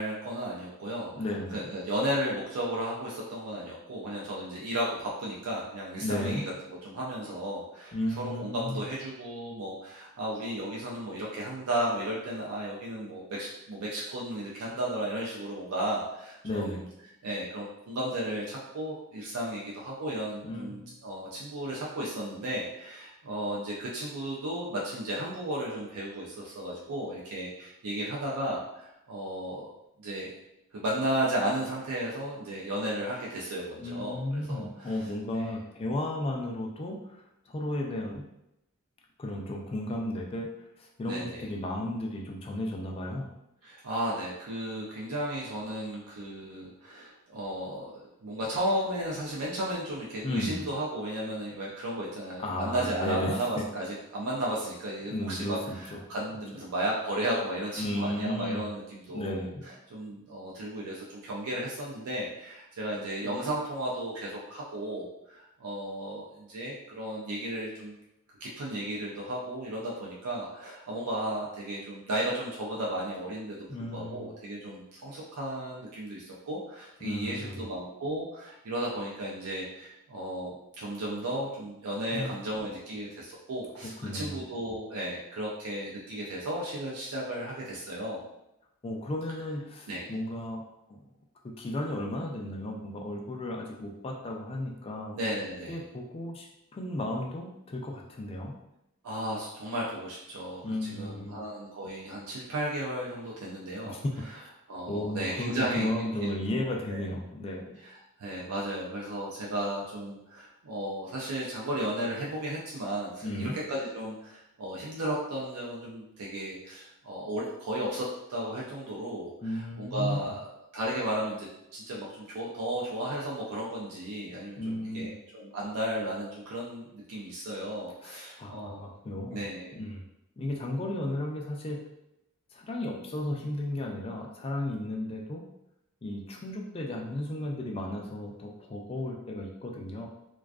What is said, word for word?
건 아니었고요. 네. 그 그 연애를 목적으로 하고 있었던 건 아니었고 그냥 저는 이제 일하고 바쁘니까 그냥 일상 네. 얘기 같은 거 좀 하면서 서로 공감도 음. 해 주고 뭐 "아 우리 여기서는 뭐 이렇게 한다." 뭐 이럴 때는 "아 여기는 뭐 멕시 뭐 멕시코는 이렇게 한다더라." 이런 식으로 뭔가 좀 네네. 예 그런 공감대를 찾고 일상 얘기도 하고 이런 좀 음. 어 친구를 찾고 있었는데 어 인제 그 친구도 마침 이제 한국어를 좀 배우고 있었어 가지고 이렇게 얘기를 하다가 어 이제 그 만나지 않은 상태에서 인제 연애를 하게 됐어요 먼저. 그래서 음. 어 뭔가 네. 대화만으로도 서로에 대한 그런 좀 공감대들 이런 네네. 것들이 마음들이 좀 전해졌나 봐요. 아 네. 그 굉장히 저는 그 어 뭔가 처음에는 사실 맨 처음에는 좀 이렇게 음. 의심도 하고 왜냐면은 왜 그런 거 있잖아요. 만나지 아 않아 네. 않아 봤 아직 안 만나 봤으니까 이게 음 혹시 그럴 막 수 있죠. 갔는데 무슨 그쵸. 마약 거래하고 막 이런 친구 아니야? 막 음. 이런 느낌도 네. 좀 어 들고 이래서 좀 경계를 했었는데 제가 인제 영상 통화도 계속하고 어 인제 그런 얘기를 좀 그 깊은 얘기들도 하고 이러다 보니까 아 뭔가 되게 좀 나이가 좀 저보다 많이 어린데도 불구하고 음. 되게 좀 성숙한 느낌도 있었고 되게 이해심도 음. 많고 이러다 보니까 인제 어 점점 더 좀 연애 감정을 느끼게 됐었고 그 그렇군요. 친구도 예 그렇게 느끼게 돼서 시를 시작을 하게 됐어요. 어 그러면은 네. 뭔가 어 그 기간이 얼마나 됐나요? 뭔가 얼굴을 아직 못 봤다고 하니까 꽤 네네네. 보고 싶은 마음도 들 것 같은데요. 아 정말 보고 싶죠. 지금 음. 한 거의 한 칠팔 개월 정도 됐는데요. 어 오 네 그 굉장히 이렇게 마음도 이해가 네. 되네요. 네. 네 맞아요. 그래서 제가 좀 어 사실 장거리 연애를 해 보긴 했지만 사 음. 이렇게까지 좀 어 힘들었던 적은 좀 되게 어 올 거의 없었다고 할 정도로 음. 뭔가 다르게 말하면 이제 진짜 막 좀 좋아 더 좋아해서 뭐 그런 건지 아니면 좀 이게 음. 좀 안달나는 좀 그런 느낌이 있어요. 아 어 그래요? 네. 음. 이게 장거리 연애라는 게 사실 사랑이 없어서 힘든 게 아니라 사랑이 있는데도 이 충족되지 않는 순간들이 많아서 더 버거울 때가 있거든요.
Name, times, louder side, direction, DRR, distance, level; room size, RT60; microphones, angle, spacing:
voice 1, 0.0-1.3 1.5-6.5 6.8-16.8 17.2-29.7 30.0-30.3 30.7-35.1 35.4-35.5 41.0-41.5 43.6-59.5 59.9-68.0 68.4-88.2 89.9-90.1 95.1-95.8 99.0-104.0 104.7-105.9 106.2-107.0 107.8-120.5 120.7-121.5 121.7-128.9 129.3-129.7, right 1 dB, 85° right, -4 dB, 0.4 m, -34 dB
voice 2, 1.2-1.7 6.0-6.4 7.9-8.8 16.4-16.8 20.4-20.9 33.8-38.2 39.2-40.5 40.8-43.3 50.2-50.6 52.4-53.6 55.1-56.0 57.8-58.7 59.1-59.7 63.2-63.4 73.7-74.3 77.0-77.6 82.1-82.4 83.8-84.4 88.8-90.6 90.9-91.0 91.4-95.2 95.7-96.5 96.7-98.5 100.6-101.4 103.9-104.0 104.9-107.8 113.2-113.5 119.4-120.2 124.6-125.2 128.0-129.4 129.7-130.0 130.4-131.8 132.5-135.4 136.0-140.1, left 1 dB, 25° left, 0 dB, 0.3 m, -34 dB
2.4 x 2.3 x 2.3 m, 0.85 s
head